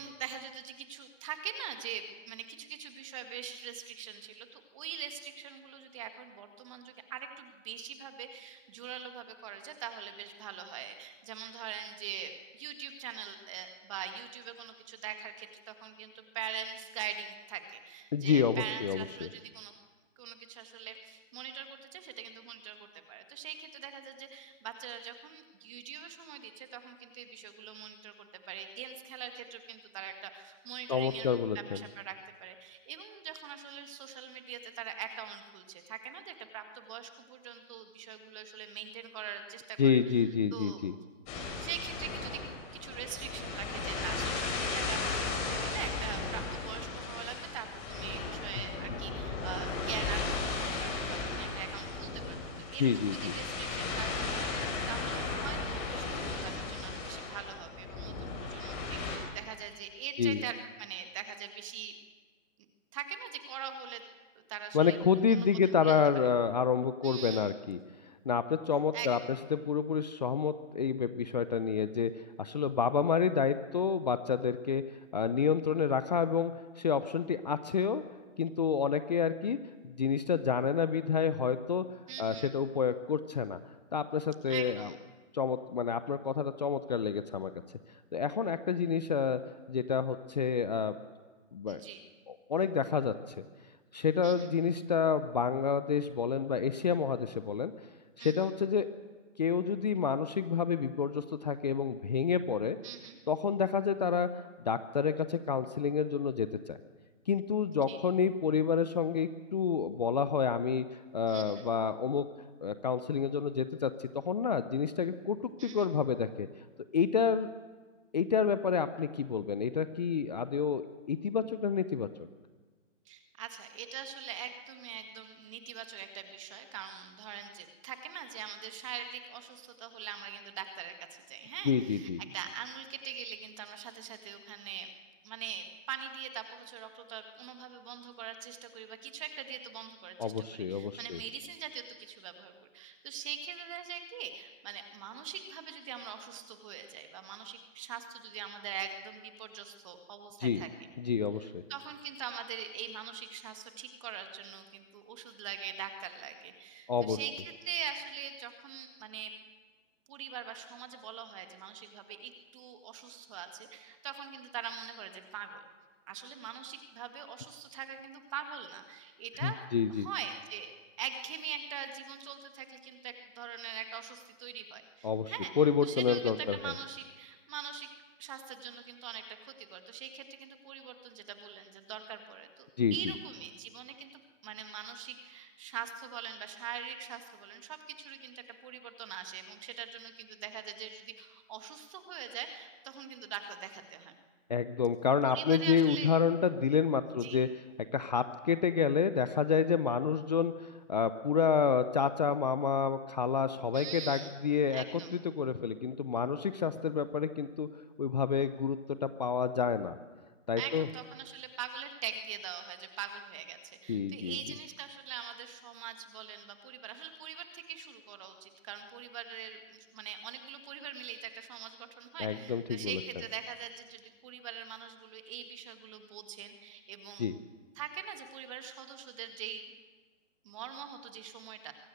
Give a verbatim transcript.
দেখা যেত যে কিছু থাকে না যে মানে কিছু, কিছু বিষয়ে বেশ রেস্ট্রিকশন ছিল। তো ওই রেস্ট্রিকশন গুলো যদি এখন বর্তমান যুগে আরেকটু বেশিভাবে জোরালোভাবে করা যায় তাহলে বেশ ভালো হয়। যেমন ধরেন যে YouTube চ্যানেল এ বা YouTube এ কোনো কিছু দেখার ক্ষেত্রে তখন কিন্তু প্যারেন্টস গাইডিং থাকে। যে জি, অবশ্যই, প্যারেন্টস আসলে অবশ্যই। যদি কোনো কোনো কিছু আসলে মনিটর করতে চায় সেটা কিন্তু মনিটর করতে পারে। তো সেই ক্ষেত্রে দেখা যায় যে বাচ্চারা যখন YouTube এ সময় দিচ্ছে তখন কিন্তু এই বিষয়গুলো মনিটর করতে পারে। গেমস খেলার ক্ষেত্রেও কিন্তু তারা একটা মনিটরিং এর চমৎকার বলেছেন। ব্যাপার-স্যাপার রাখতে পারে। এবং যখন আসলে সোশ্যাল মিডিয়াতে তারা অ্যাকাউন্ট খুলছে, থাকে না যে একটা প্রাপ্তবয়স্ক পর্যন্ত বিষয়গুলো আসলে মেইনটেইন করার চেষ্টা জি, করে। জি, জি, তো জি, জি। সেই ক্ষেত্রে কি যদি কিছু রেস্ট্রিকশন রাখে যে না সোশ্যাল মিডিয়া ব্যবহার করতে হলে একটা প্রাপ্তবয়স্ক হওয়া লাগবে তারপর তুমি এই বিষয়ে আরকি আ জ্ঞান আর্জন করতে পারবে বা তুমি একটা অ্যাকাউন্ট খুলতে পারবে। তো জি, এরকম জি, যদি জি। রেস্ট্রিকশন রাখা হয় তাহলে হয়তো ভবিষ্যতে তাদের জন্য আরো বেশি ভালো হবে এবং নতুন প্রজন্মকে দেখা যায় যে এর জি। চাইতে আর মানে দেখা যায় বেশি উম থাকে না যে করা হলে তারা মানে আসলে ক্ষতির দিকে অনুমোদন তারা নিতে আর পারে। আ আরম্ভ করবে হুম, না আরকি। না, আপনার চমৎকার। একদম। আপনার সাথে পুরোপুরি সহমত এই বে বিষয়টা নিয়ে যে আসলে বাবা-মারই দায়িত্ব বাচ্চাদেরকে আ নিয়ন্ত্রণে রাখা এবং সে অপশনটি আছেও। কিন্তু অনেকে আরকি জিনিসটা জানে না বিধায় হয়তো হুম, আ হুম। সেটা উপয়োগ করছে না। তো আপনার সাথে আ একদম। চমৎ মানে আপনার কথাটা চমৎকার লেগেছে আমার কাছে। তো এখন একটা জিনিস আ যেটা হচ্ছে আ বা জি। অ অনেক দেখা যাচ্ছে। সেটা হুম, হুম। জিনিসটা বাংলাদেশ বলেন বা এশিয়া মহাদেশে বলেন, হুম, সেটা হুম। হচ্ছে যে কেউ যদি মানসিকভাবে বিপর্যস্ত থাকে এবং ভেঙে পড়ে, হুম, হুম। তখন দেখা যায় তারা ডাক্তারের কাছে কাউন্সেলিং এর জন্য যেতে চায়। কিন্তু জি। যখনই পরিবারের সঙ্গে একটু বলা হয় আমি আ হুম, হুম। বা অমুক আ কাউন্সেলিং এর জন্য যেতে চাচ্ছি, তখন না জিনিসটাকে হুম, হুম। কটূক্তিকরভাবে দেখে। তো এইটার এইটার ব্যাপারে আপনি কি বলবেন? এটা কি আদৌ ইতিবাচক না নেতিবাচক? আচ্ছা, এটা আসলে একদমই একদম নেতিবাচক একটা বিষয়। কারণ ধরেন যে থাকে না যে আমাদের শারীরিক অসুস্থতা হলে আমরা কিন্তু ডাক্তারের কাছে যাই। হ্যাঁ? জি, জি, জি। একটা আঙুল কেটে গেলে কিন্তু আমরা সাথে, সাথে ওখানে মানে পানি দিয়ে তারপর হচ্ছে রক্তটা কোনভাবে বন্ধ করার চেষ্টা করি বা কিছু একটা দিয়ে তো বন্ধ করার চেষ্টা করি। অবশ্যই, মানে অবশ্যই। মেডিসিন জাতীয় তো কিছু ব্যবহার করি। তো সেই ক্ষেত্রে দেখা যায় কি মানে মানসিকভাবে যদি আমরা অসুস্থ হয়ে যাই বা মানসিক স্বাস্থ্য যদি আমাদের একদম বিপর্যস্ত জি, অবস্থায় থাকে জি, অবশ্যই। তখন কিন্তু আমাদের এই মানসিক স্বাস্থ্য ঠিক করার জন্য কিন্তু ওষুধ লাগে, ডাক্তার লাগে। তো সেই অবশ্যই। ক্ষেত্রে আসলে যখন মানে পরিবার বা সমাজে বলা হয় যে মানসিকভাবে একটু অসুস্থ আছে, তখন কিন্তু তারা মনে করে যে পাগল। আসলে মানসিকভাবে অসুস্থ থাকা কিন্তু পাগল না। এটা জি, জি। হয় যে একঘেয়েমি একটা জীবন চলতে থাকলে কিন্তু এক ধরনের একটা অস্বস্তি তৈরি হয়। অবশ্যই। হ্যাঁ? তো পরিবর্তনের সেটাও কিন্তু দরকার একটা হয়। মানসিক মানসিক স্বাস্থ্যের জন্য কিন্তু অনেকটা ক্ষতিকর। তো সেই ক্ষেত্রে কিন্তু পরিবর্তন যেটা বললেন যে দরকার পড়ে। তো জি, জি। এইরকমই জীবনে কিন্তু মানে মানসিক স্বাস্থ্য বলেন বা শারীরিক স্বাস্থ্য বলেন সবকিছুরই কিন্তু একটা পরিবর্তন আসে এবং সেটার জন্য কিন্তু দেখা যায় যে যদি অসুস্থ হয়ে যায় তখন কিন্তু ডাক্তার দেখাতে হয়। একদম। কারণ আপনি পরিবারে যে আসলে উদাহরণটা দিলেন মাত্র জি। যে একটা হাত কেটে গেলে দেখা যায় যে মানুষজন আ পুরা চাচা, মামা, খালা সবাইকে হুম, ডাক দিয়ে একদম। একত্রিত করে ফেলে। কিন্তু মানসিক স্বাস্থ্যের ব্যাপারে কিন্তু ওইভাবে গুরুত্বটা পাওয়া যায় না। তাই তো? একদম তখন আসলে পাগলের ট্যাগ দিয়ে দেওয়া হয় যে পাগল হয়ে গেছে। জি, তো জি, এই জি। জিনিসটা আসলে আমাদের সমাজ বলেন বা পরিবার আসলে পরিবার থেকেই শুরু করা উচিত। কারণ পরিবারের মানে অনেকগুলো পরিবার মিলেই তো একটা সমাজ গঠন হয়। একদম তো ঠিক সেই বলেছেন। ক্ষেত্রে দেখা যাচ্ছে যদি পরিবারের মানুষগুলো এই বিষয়গুলো বোঝেন এবং জি। থাকে না যে পরিবারের সদস্যদের যেই মর্মাহত যে সময়টা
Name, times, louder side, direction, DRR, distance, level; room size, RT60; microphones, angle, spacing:
voice 1, 0.0-19.7 20.2-31.3 31.5-40.8 41.6-42.4 42.7-61.9 62.9-64.0 64.5-65.0 65.3-65.5 65.8-66.3 67.0-67.5 68.9-69.1 82.1-82.5 84.5-85.0 91.7-92.0 94.2-94.5 98.2-98.5 102.8-103.2 107.9-108.0 111.3-111.7 115.6-115.9 123.1-134.9 135.2-150.7 151.4-159.3 160.1-165.6 166.1-169.6 169.9-170.7 171.0-177.9 178.2-194.1 195.2-196.1 197.2-197.4 203.7-204.3 204.7-205.1 210.6-227.3 227.8-229.6 230.4-231.7, right 9 dB, 25° right, 7 dB, 1.8 m, -43 dB
voice 2, 18.1-19.3 30.9-31.8 39.8-41.0 52.8-53.3 60.2-60.4 64.7-69.2 69.5-74.8 75.1-78.0 78.4-79.6 79.8-81.8 82.2-83.6 83.9-84.9 85.3-87.5 88.1-89.4 89.7-90.9 91.5-91.8 92.3-93.4 93.9-97.7 98.2-98.9 99.4-102.8 103.3-106.8 107.3-112.3 112.6-115.4 115.6-116.5 116.9-117.5 118.1-120.8 121.1-122.1 131.6-132.2 140.2-141.2 150.4-150.6 151.0-151.6 156.9-157.2 169.4-170.1 175.0-176.7 182.8-182.9 194.5-197.5 197.9-204.8 205.1-207.7 208.0-210.0 210.5-210.9 213.9-214.4 222.2-223.0 227.2-227.3, left 7 dB, 35° left, 13 dB, 0.7 m, -29 dB
sound 1, 41.3-59.2, left 3 dB, 20° left, 4.2 m, -36 dB
23.5 x 17.0 x 7.9 m, 1.4 s
hypercardioid pair, 160°, 38 cm